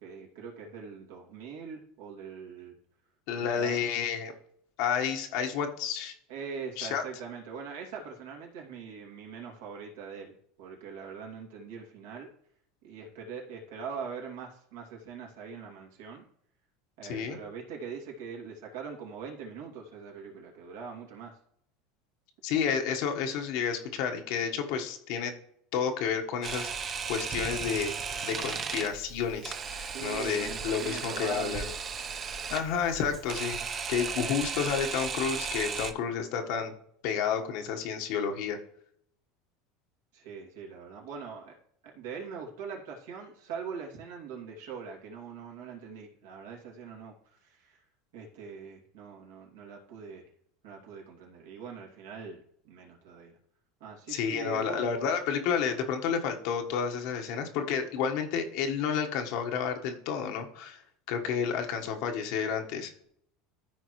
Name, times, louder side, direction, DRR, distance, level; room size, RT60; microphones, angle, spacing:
voice 1, 0.0-2.7 3.4-3.9 6.3-12.3 12.8-16.2 17.0-21.3 29.9-31.7 40.1-41.6 41.8-47.8 48.1-50.3 50.6-53.4 53.8-55.1, right 5 dB, 80° right, -1 dB, 2.5 m, -42 dB
voice 2, 3.3-4.3 4.8-6.1 6.8-7.0 17.1-17.4 22.4-25.3 25.7-27.9 28.2-31.6 32.5-33.6 33.9-36.7 37.0-38.6 54.1-60.8 61.1-63.1, left 7 dB, 65° left, 4 dB, 1.3 m, -30 dB
Camera, 26.4-35.9, right 6 dB, 35° right, 0.8 m, -36 dB
13.5 x 4.6 x 3.1 m, 0.68 s
supercardioid pair, 110°, 0 cm